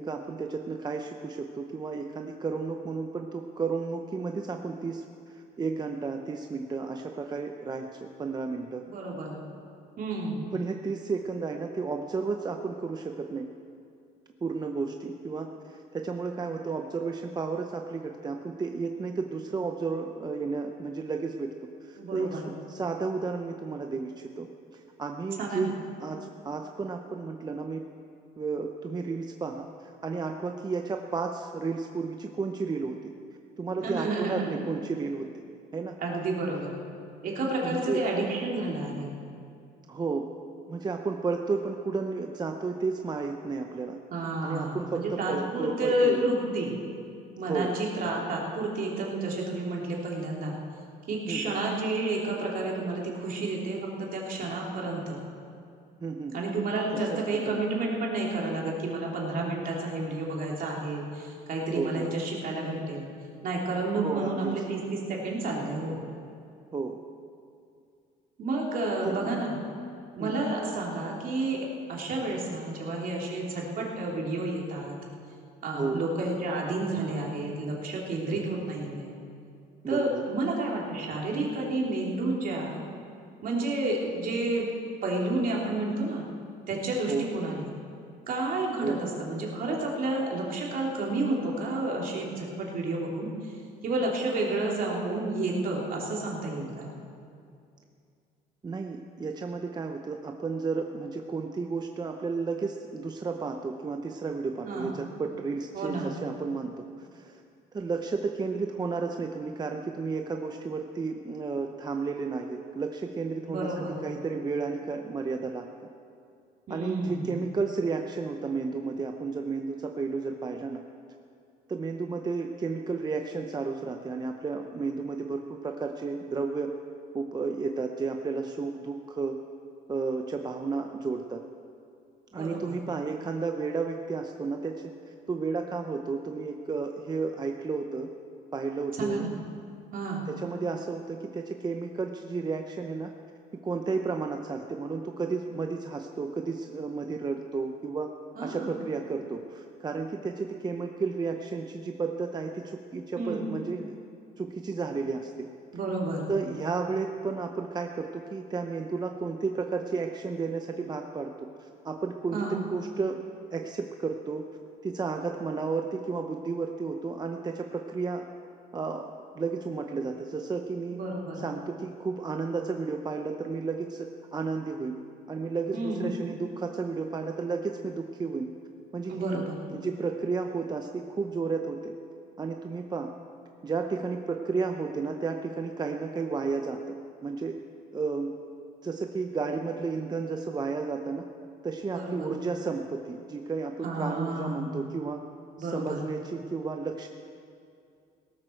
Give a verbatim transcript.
का आपण त्याच्यातनं काय शिकू शकतो किंवा एखादी करमणूक म्हणून पण तो करमणुकीमध्येच आपण तीस एक घंटा, तीस मिनिटं अशा प्रकारे राहायचो, पंधरा मिनिटं. बरोबर. हं. पण हे तीस सेकंद आहे ना, ते ऑब्झर्वच आपण करू शकत नाही, पूर्ण गोष्टी किंवा त्याच्यामुळे काय होतं ऑब्झर्वेशन पॉवरच आपली घटते. आपण ते येत नाही तर दुसरं ऑब्झर्व्ह अ, येणं म्हणजे लगेच भेटतो. तर एक बरोबर. सु साधं उदाहरण मी तुम्हाला देऊ इच्छितो. आम्ही सांगा जे ना. आज आज पण आपण म्हटलं ना, मी अ, तुम्ही रील्स पहा आणि आठवा की याच्या पाच रील्स पूर्वीची कोणची रील होती. तुम्हाला ती आठवणार नाही कोणची रील होती, आहे ना? अगदी बरोबर. एका प्रकारचं म्हणजे ते ॲडिक्शन झालं आहे. हो, म्हणजे आपण पळतोय पण कुठं नि जातोय तेच माहीत नाही आपल्याला आणि आपण हां, म्हणजे फक्त पळतोय, तात्पुरते पळतोय. तृप्ती, हो. मनाची त्रा तात्पुरती एकदम जसे तुम्ही म्हटले पहिल्यांदा, की हं, हं. क्षणाची एका प्रकारे तुम्हाला ती खुशी देते फक्त त्या क्षणापर्यंत. हं, हं. आणि तुम्हाला जास्त तशाच काही प्रकारे. कमिटमेंट पण नाही करावं लागत, की मला पंधरा मिनिटाचा हे व्हिडिओ बघायचा आहे. काहीतरी हो, मला हो. ह्याच्यात शिकायला भेटेल. नाही, करमणूक हो, म्हणून आपले अगदीच. तीस तीस सेकंड चालले. हो. हो. मग अ, तर बघा ना, हं, मला हं. सांगा, की अशा वेळेस ना, जेव्हा हे असे झटपट अ, व्हिडिओ येतात, अ, हो. लोकं ह्याचे अधीन झाले आहेत, लक्ष हं, केंद्रित होत नाहीये. तर बरोबर. तुम्हाला काय वाटतं शारीरिक आणि मेंदूच्या म्हणजे जे पैलूने आपण म्हणतो ना, त्याच्या हो, दृष्टिकोनाने काय हो. घडत असतं? म्हणजे खरंच आपला लक्ष्यकाल कमी होतो का असे झटपट व्हिडिओ बघून? किंवा लक्ष वेगळं जाऊन येतं असं सांगता येईल का? नाही, याच्यामध्ये काय होतं, आपण जर म्हणजे कोणतीही गोष्ट आपल्याला लगेच दुसरा पाहतो किंवा तिसरा व्हिडिओ पाहतो, हे हां. झटपट हो रील्सचे ना. जसे आपण म्हणतो. तर लक्ष तर केंद्रित होणारच नाही तुम्ही, कारण की तुम्ही एका गोष्टीवरती अ, थांबलेले नाहीयेत. लक्ष केंद्रित होण्यासाठी बरोबर. काहीतरी वेळ आणि क मर्यादा लागतात. आणि जे हं. केमिकल्स रिएक्शन होतं मेंदूमध्ये, आपण जर मेंदूचा पैलू जर पाहिला ना, तर मेंदूमध्ये केमिकल रिएक्शन चालूच राहते आणि आपल्या मेंदूमध्ये भरपूर प्रकारचे द्रव्य उप येतात, जे आपल्याला सुख, दुःख अ, च्या भावना जोडतात. आणि तुम्ही बरोबर. पहा एखादा वेडा व्यक्ती असतो ना, त्याचे तो वेडा का होतो? तुम्ही एक अ, हे ऐकलं होतं, पाहिलं सांगा होतं. ना. हां. त्याच्यामध्ये असं होतं, की त्याच्या केमिकलची जी रिएक्शन आहे ना, ती कोणत्याही प्रमाणात चालते. म्हणून तो कधीच मधीच हसतो, कधीच अ, मध्ये रडतो किंवा अशा हां. प्रक्रिया करतो. कारण की त्याची ती केमिकल रिएक्शनची जी पद्धत आहे, ती चुकीच्या प हं. म्हणजे चुकीची झालेली असते. बरोबर. तर ह्या वेळेत पण आपण काय करतो, की त्या मेंदूला कोणत्याही प्रकारची ॲक्शन देण्यासाठी भाग पाडतो. आपण कोणती तरी हां. गोष्ट एक्सेप्ट करतो. तिचा आघात मनावरती किंवा बुद्धीवरती होतो आणि त्याच्या प्रक्रिया अ, लगेच उमटल्या जातात. जसं की मी बरोबर. सांगतो, की खूप आनंदाचा व्हिडिओ पाहिला तर मी लगेच आनंदी होईन आणि मी लगेच दुसऱ्या हं. क्षणी दुःखाचा व्हिडिओ पाहिला तर लगेच मी दुःखी होईन. म्हणजे ही बरोबर. जी प्रक्रिया होत असते खूप जोरात होते आणि तुम्ही पहा ज्या ठिकाणी प्रक्रिया होते ना, त्या ठिकाणी काही ना काही वाया जातं. म्हणजे अ, जसं की गाडीमधलं इंधन जसं वाया जातं ना, तशी आपली बरोबर. ऊर्जा संपत्ती, जी काही आपण प्राणऊर्जा म्हणतो हां. किंवा बरोबर. समजण्याची किंवा लक्ष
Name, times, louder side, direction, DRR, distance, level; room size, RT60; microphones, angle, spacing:
voice 1, 0.0-8.8 10.5-13.5 14.4-21.5 21.8-25.7 26.0-27.8 28.4-33.1 33.6-35.4 35.7-36.0 37.6-38.0 39.9-40.3 40.7-44.0 44.4-46.3 47.5-47.8 51.3-51.6 56.0-56.4 56.9-57.6 61.7-62.1 64.0-64.5 66.7-67.0 69.0-69.3 70.2-70.5 75.7-76.0 79.8-80.2 87.1-87.3 88.8-89.0 98.6-107.4 107.7-115.7 116.7-120.8 121.7-126.7 127.1-129.4 129.9-131.4 132.3-138.1 138.5-139.3 140.3-143.1 143.6-148.1 148.4-153.9 154.4-155.5 156.3-161.3 161.6-163.2 163.5-164.4 164.8-168.2 168.7-171.0 171.3-175.0 175.3-178.5 178.9-179.4 179.7-181.9 182.4-183.1 183.6-187.6 187.9-188.4 188.8-191.3 191.6-195.2 195.6-197.1, right 4 dB, 25° right, 4 dB, 0.7 m, -32 dB
voice 2, 8.9-9.4 10.0-10.4 22.0-22.4 25.4-25.7 33.8-34.5 36.0-36.8 37.2-39.1 44.1-46.7 47.4-50.5 51.1-55.2 56.3-63.1 63.4-66.1 68.4-69.6 70.2-75.0 75.6-79.1 79.9-82.8 83.4-84.7 85.0-86.2 86.7-87.7 88.3-93.5 93.8-96.9 104.6-105.0 105.7-106.1 113.5-114.0 116.7-117.3 132.3-132.8 138.9-139.4 139.9-140.2 148.4-148.7 153.2-153.5 155.7-156.3 162.3-162.5 170.9-171.4 175.7-176.0 179.1-179.6 191.8-192.3 193.8-194.9 195.6-196.0, right 2 dB, 55° right, -2 dB, 3.0 m, -30 dB
17.5 x 13.0 x 4.5 m, 2.4 s
cardioid pair, 110°, 17 cm